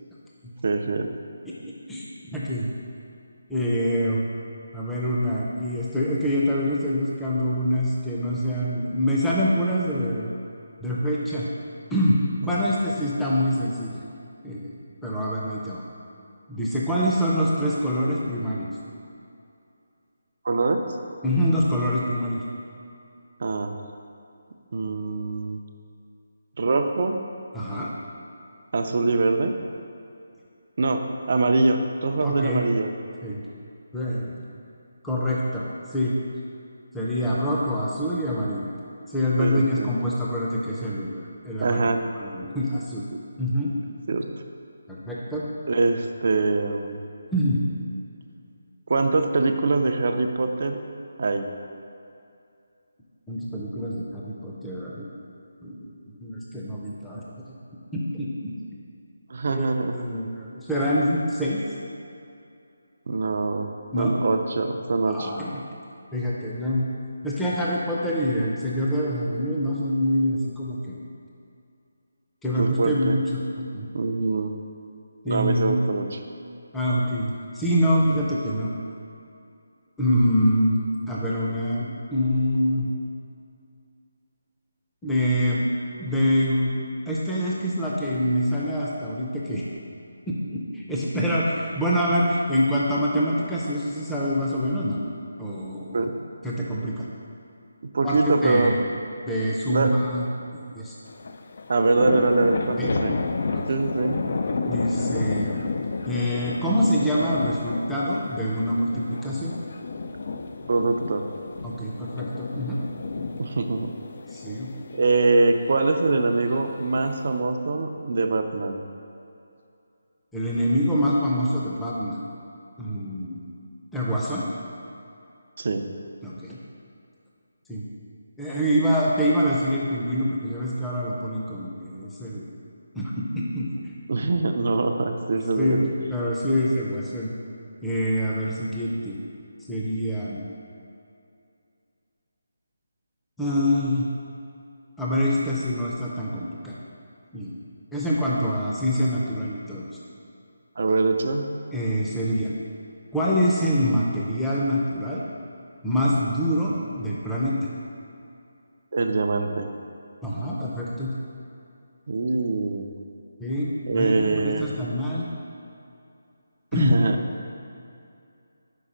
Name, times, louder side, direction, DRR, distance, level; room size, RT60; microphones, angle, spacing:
voice 1, 0.6-1.1 20.4-20.8 23.4-23.7 24.7-25.6 26.6-27.2 28.7-29.6 30.8-31.0 31.3-32.9 39.4-39.9 41.6-42.0 44.1-44.3 45.7-47.0 48.9-50.8 51.2-51.5 59.3-60.1 63.1-63.7 64.0-65.3 72.6-73.2 73.9-74.6 75.3-76.2 95.9-96.1 97.9-98.8 99.7-99.9 101.7-103.2 103.7-104.2 110.7-111.2 113.4-113.9 114.9-118.8 125.6-125.9 134.1-135.9 150.8-151.5 158.9-159.7 162.1-162.9 163.9-164.7 166.7-167.2, right 3 dB, 55° right, 5 dB, 0.4 m, -23 dB
voice 2, 1.4-2.7 3.5-4.2 4.7-10.3 10.8-11.5 11.9-14.0 14.4-14.7 15.0-15.8 16.5-18.7 21.2-22.4 27.5-27.9 32.2-32.7 33.2-33.4 33.9-34.4 35.0-35.6 35.9-36.1 36.9-38.7 39.1-41.8 42.1-43.0 43.4-43.7 44.9-45.5 47.3-47.6 53.3-55.1 55.6-57.2 57.9-58.5 59.5-59.7 59.9-61.6 63.9-64.2 65.1-65.6 66.1-66.9 67.2-71.0 72.4-73.9 75.2-75.8 76.7-78.7 80.0-80.8 81.1-82.9 85.0-85.6 86.0-86.8 87.1-89.6 90.3-95.0 95.4-96.1 96.4-97.1 98.0-98.8 99.3-100.3 100.7-101.0 102.8-102.9 103.5-103.8 104.5-105.6 106.1-109.5 111.6-112.8 114.3-114.7 120.3-122.2 122.8-123.5 123.9-124.4 126.2-126.6 127.7-127.8 128.4-132.5 132.9-133.7 135.6-137.3 137.8-139.2 139.7-140.4 143.4-144.1 145.0-146.8 147.3-147.6 147.9-149.9 151.7-152.5 153.1-155.2 155.8-157.5 160.2-161.1 163.4-165.3 166.7-166.9, equal, 5° left, -6 dB, 0.6 m, -25 dB
sound 1, 101.1-117.4, left 4 dB, 55° left, 0.3 m, -32 dB
5.4 x 4.1 x 5.0 m, 2.5 s
figure-of-eight pair, 160°, 0 cm